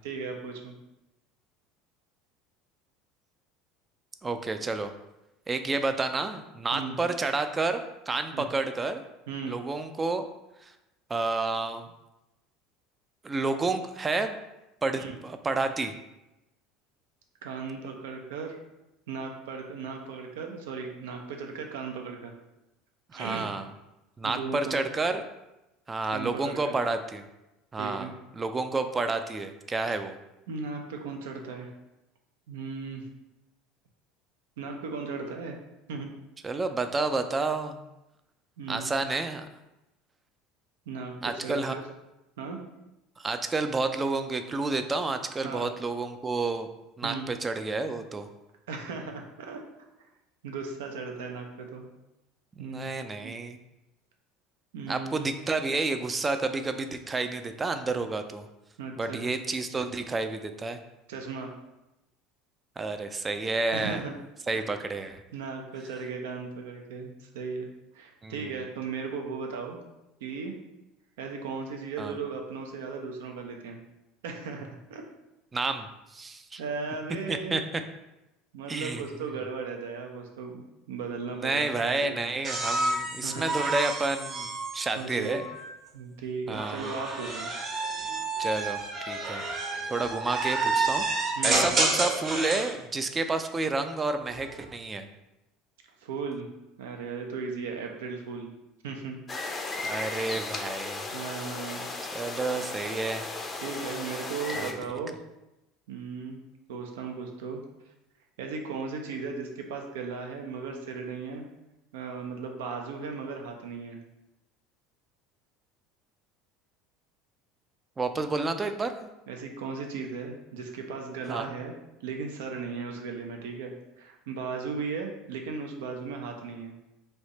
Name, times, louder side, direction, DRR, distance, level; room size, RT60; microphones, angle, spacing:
voice 1, 0.0-0.8 6.7-7.0 8.3-8.5 9.3-9.6 15.0-15.2 17.4-18.6 19.1-22.3 23.1-23.5 24.2-24.8 26.1-26.7 27.8-28.1 30.5-31.7 32.5-33.0 34.6-35.6 35.9-36.1 38.6-38.9 40.9-41.8 42.4-42.6 45.4-45.7 47.0-47.3 48.7-49.6 50.4-51.9 52.6-52.9 53.2-53.4 54.7-55.3 58.8-59.3 61.1-61.5 63.7-64.2 64.5-64.6 65.3-69.8 70.2-70.6 71.2-73.8 74.2-75.0 76.6-77.6 78.5-82.3 83.2-83.5 85.0-85.4 85.9-87.5 91.4-91.7 96.0-96.5 96.8-98.5 98.8-99.2 101.1-101.9 103.6-105.1 105.9-106.4 106.7-107.6 108.4-111.5 111.9-114.0 119.3-126.7, right 5 dB, 75° right, 3 dB, 0.6 m, -36 dB
voice 2, 4.2-4.9 5.5-9.0 9.5-10.3 10.6-10.7 11.1-11.9 13.2-14.4 14.8-15.9 23.1-23.7 24.2-25.2 25.9-27.2 27.7-30.2 36.4-37.8 38.7-39.5 41.2-41.8 43.2-46.7 47.0-48.3 52.6-53.6 54.9-58.5 59.0-60.8 62.8-64.0 64.5-65.2 68.2-68.5 72.0-72.2 75.5-76.6 77.3-77.6 78.7-79.0 81.4-85.4 86.5-86.9 88.4-89.5 89.9-95.1 99.8-101.1 102.1-103.3 104.5-104.7 118.0-119.1 121.3-121.5, right 3 dB, 25° right, 8 dB, 0.4 m, -30 dB
sound 1, 82.4-85.7 86.5-92.7 94.2-94.7, right 3 dB, 45° right, 1.0 m, -30 dB
sound 2, 99.3-104.7, left 3 dB, 30° left, 0.6 m, -35 dB
3.3 x 2.7 x 4.0 m, 0.95 s
hypercardioid pair, 70°, 0 cm